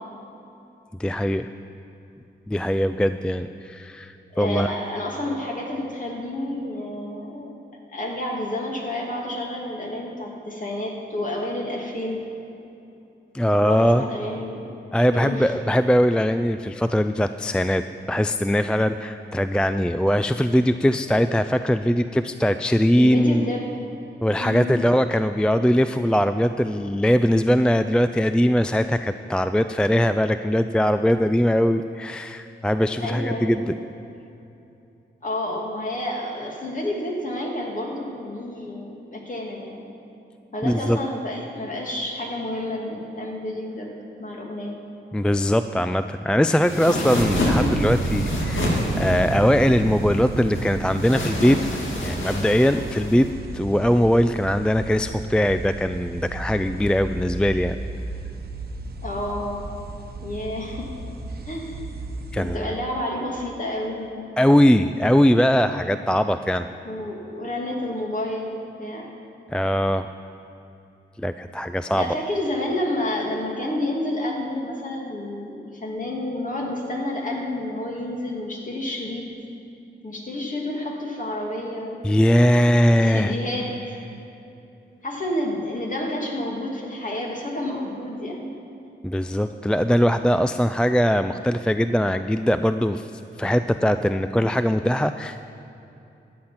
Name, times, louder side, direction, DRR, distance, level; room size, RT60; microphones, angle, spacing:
voice 1, 1.0-1.5 2.5-4.7 13.3-14.0 14.9-23.4 24.2-33.7 40.6-41.0 45.1-48.7 49.0-51.6 52.0-53.3 53.5-57.8 62.3-62.7 64.4-66.7 69.5-70.1 71.2-72.1 82.0-83.3 89.0-93.1 93.4-95.4, equal, 5° left, 10 dB, 0.3 m, -21 dB
voice 2, 4.3-7.5 7.9-12.2 13.6-14.7 15.1-15.5 22.9-23.6 24.4-24.8 33.0-33.6 35.2-39.8 40.5-43.9 44.2-44.8 59.0-59.7 60.2-60.9 61.5-61.9 62.4-64.3 66.8-69.1 71.9-79.2 80.0-82.0 83.0-84.1 85.0-88.5, left 1 dB, 40° left, -1 dB, 2.5 m, -30 dB
sound 1, 46.6-53.3, left 1 dB, 75° left, 2.2 m, -28 dB
sound 2, 47.2-62.6, right 2 dB, 50° right, 1.1 m, -32 dB
12.5 x 8.0 x 5.8 m, 2.8 s
cardioid pair, 55°, 20 cm